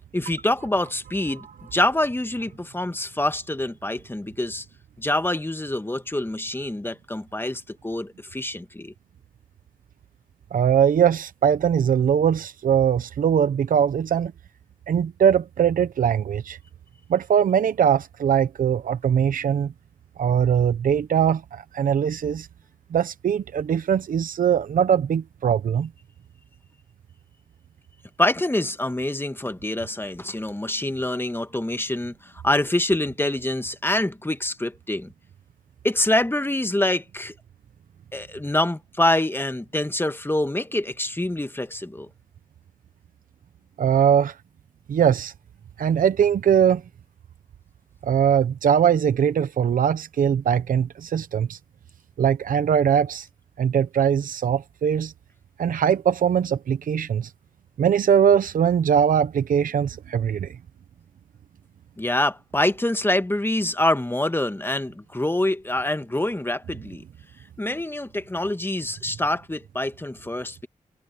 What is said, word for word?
If we talk about speed, Java usually performs faster than Python because Java uses a virtual machine that compiles the code efficiently. Uh, yes, Python is a lower, uh, slower because it's an interpreted language. But for many tasks like uh, automation or uh, data analysis, the speed uh, difference is uh, not a big problem. Python is amazing for data science, you know, machine learning, automation, artificial intelligence, and quick scripting. Its libraries like NumPy and TensorFlow make it extremely flexible. Uh, yes, and I think uh, uh, Java is a greater for large-scale backend systems like Android apps, enterprise softwares, and high-performance applications. Many servers run Java applications every day. Yeah, Python's libraries are modern and grow uh, and growing rapidly. Many new technologies start with Python first.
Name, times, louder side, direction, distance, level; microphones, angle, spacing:
voice 1, 0.1-1.5 1.7-4.7 5.0-8.9 28.2-35.1 35.8-37.3 38.1-42.1 62.0-67.0 67.6-70.7, left 1 dB, 15° left, 1.7 m, -25 dB
voice 2, 10.5-14.3 14.9-16.6 17.1-19.7 20.2-22.5 22.9-25.9 43.8-44.3 44.9-45.3 45.8-46.8 48.0-51.6 52.2-53.3 53.6-55.1 55.6-57.3 57.8-60.5, right 8 dB, 80° right, 0.9 m, -21 dB
supercardioid pair, 45°, 14 cm